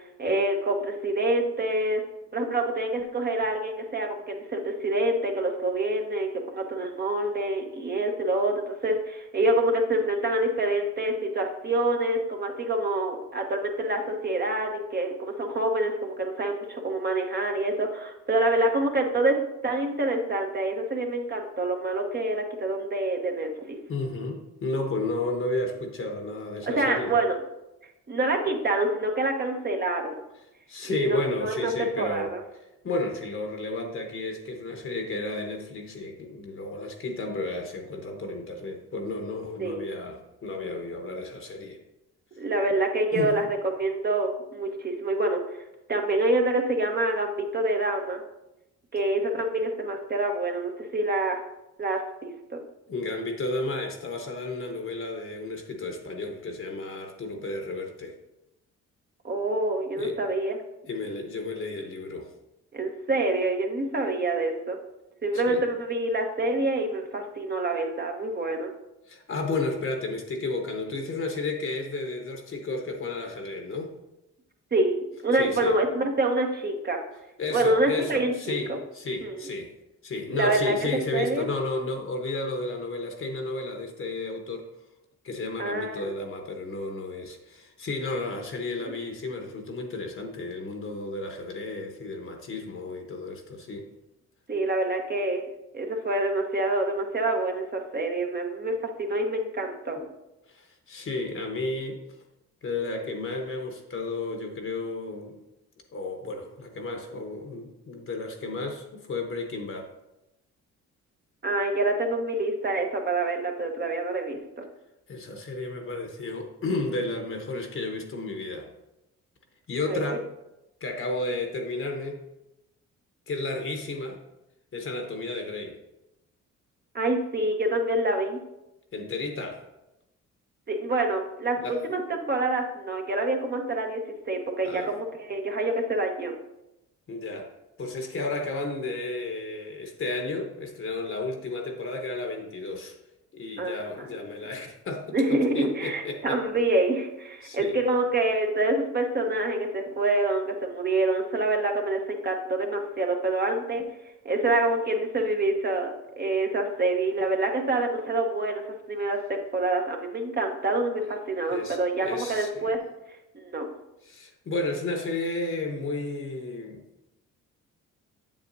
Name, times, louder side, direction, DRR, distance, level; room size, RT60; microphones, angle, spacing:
voice 1, 0.2-2.0 2.3-19.4 19.6-23.8 26.7-27.4 28.1-30.2 30.9-32.4 39.6-39.9 42.4-45.4 45.9-48.2 48.9-51.4 51.8-52.6 59.2-60.6 62.7-64.8 65.2-68.7 74.7-77.0 77.5-78.8 79.2-79.5 80.3-81.5 85.6-86.1 94.5-95.4 95.7-100.1 111.4-114.6 119.9-120.0 126.9-128.4 130.7-136.3 143.6-143.8 144.1-144.2 145.1-153.9 154.2-162.8 163.3-163.7, right 2 dB, 35° right, 3 dB, 1.0 m, -26 dB
voice 2, 23.9-27.1 30.7-32.3 32.8-41.8 43.1-43.3 52.9-58.2 60.0-60.2 60.9-62.3 65.3-65.6 69.1-73.9 75.4-75.8 77.4-79.7 80.0-84.7 85.2-93.9 100.5-102.0 102.6-105.4 105.9-109.9 115.1-118.7 119.7-120.2 120.8-122.2 123.3-124.2 124.7-125.8 128.9-129.6 131.6-131.8 134.6-134.9 137.1-137.5 137.8-143.0 143.3-146.4 147.4-147.8 161.0-161.1 161.5-162.7 164.0-166.8, left 2 dB, 45° left, 4 dB, 1.0 m, -32 dB
7.4 x 7.2 x 2.6 m, 0.92 s
cardioid pair, 90°, 30 cm